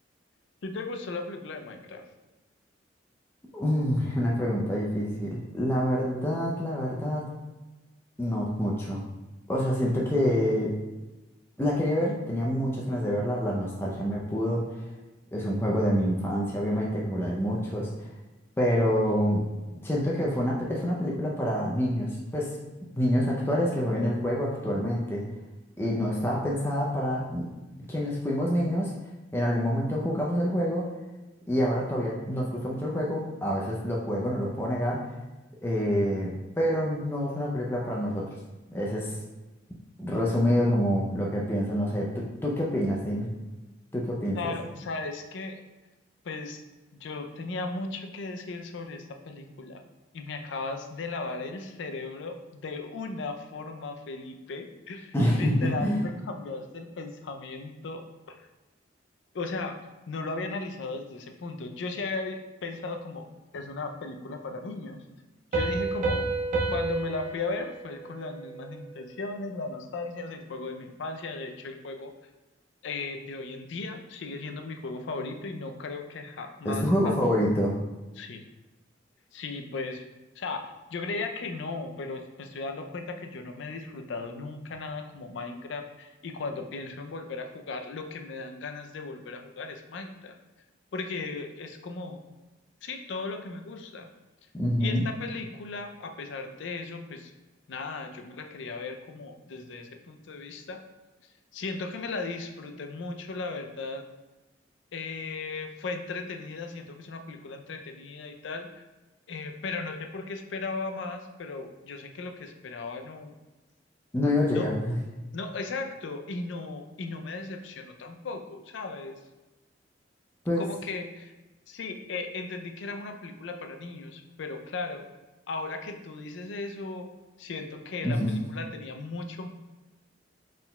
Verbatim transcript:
¿Y te gusta la película de Minecraft? Mm, una pregunta difícil. La verdad, la verdad, no mucho. O sea, siento que la quería ver, tenía muchas ganas de verla, la nostalgia me pudo. Es un juego de mi infancia, obviamente, como la de muchos. Pero siento que fue una, es una película para niños, pues niños actuales que juegan el juego actualmente. Y no estaba pensada para quienes fuimos niños, en algún momento jugamos el juego y ahora todavía nos gusta mucho el juego, a veces lo juego, no lo puedo negar, eh, pero no es una película para nosotros. Ese es resumido como lo que pienso, no sé. ¿Tú, tú qué opinas, Dime? ¿Tú qué piensas? Sa- Sabes que, pues yo tenía mucho que decir sobre esta película y me acabas de lavar el cerebro de una forma, Felipe. Literal, me cambiaste el pensamiento. O sea, no lo había analizado desde ese punto. Yo sí había pensado como, es una película para niños. Yo dije como, cuando me la fui a ver, fue con las mismas intenciones, la nostalgia, el juego de mi infancia. De hecho, el juego eh, de hoy en día sigue siendo mi juego favorito y no creo que ¿Es tu jamás juego cambie. favorito? Sí, sí, pues, o sea, yo creía que no, pero me estoy dando cuenta que yo no me he disfrutado nunca nada como Minecraft y cuando pienso en volver a jugar, lo que me dan ganas de volver a jugar es Minecraft, porque es como, sí, todo lo que me gusta. Y Ujú. esta película, a pesar de eso, pues nada, yo me la quería ver como desde ese punto de vista. Siento que me la disfruté mucho, la verdad. Eh, fue entretenida, siento que es una película entretenida y tal, eh, pero no sé por qué esperaba más, pero yo sé que lo que esperaba no, No iba a llegar. no, no, exacto, y no, y no me decepcionó tampoco, ¿sabes? Como Pues que sí, eh, entendí que era una película para niños, pero claro, ahora que tú dices eso, siento que la película tenía mucho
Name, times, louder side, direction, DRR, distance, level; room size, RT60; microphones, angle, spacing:
voice 1, 0.6-2.0 44.4-45.6 46.2-46.6 46.9-49.8 50.1-58.5 59.3-59.8 60.1-63.3 63.5-65.0 65.5-66.2 66.7-72.1 72.8-77.1 78.2-78.4 79.3-80.0 80.4-90.4 90.9-92.2 92.8-94.1 94.8-97.3 97.7-100.8 101.5-104.0 104.9-108.8 109.3-113.4 114.5-114.7 115.3-119.1 120.6-121.3 121.7-125.1 125.5-127.1 127.4-129.5, left 3 dB, 70° left, 5 dB, 0.4 m, -36 dB
voice 2, 3.5-7.3 8.2-9.0 9.5-10.7 11.6-14.6 15.3-18.1 18.6-19.4 19.8-22.5 22.9-25.2 25.8-27.5 27.9-28.9 29.3-30.9 31.5-35.1 35.6-38.2 38.7-39.2 40.0-43.3 43.9-44.4 55.1-56.1 76.6-77.8 94.5-95.0 114.1-114.9 120.4-120.6 128.0-128.3, equal, 10° left, -4 dB, 0.5 m, -27 dB
Piano, 65.5-68.9, right 3 dB, 40° right, 0.5 m, -31 dB
4.3 x 3.7 x 2.2 m, 1.1 s
head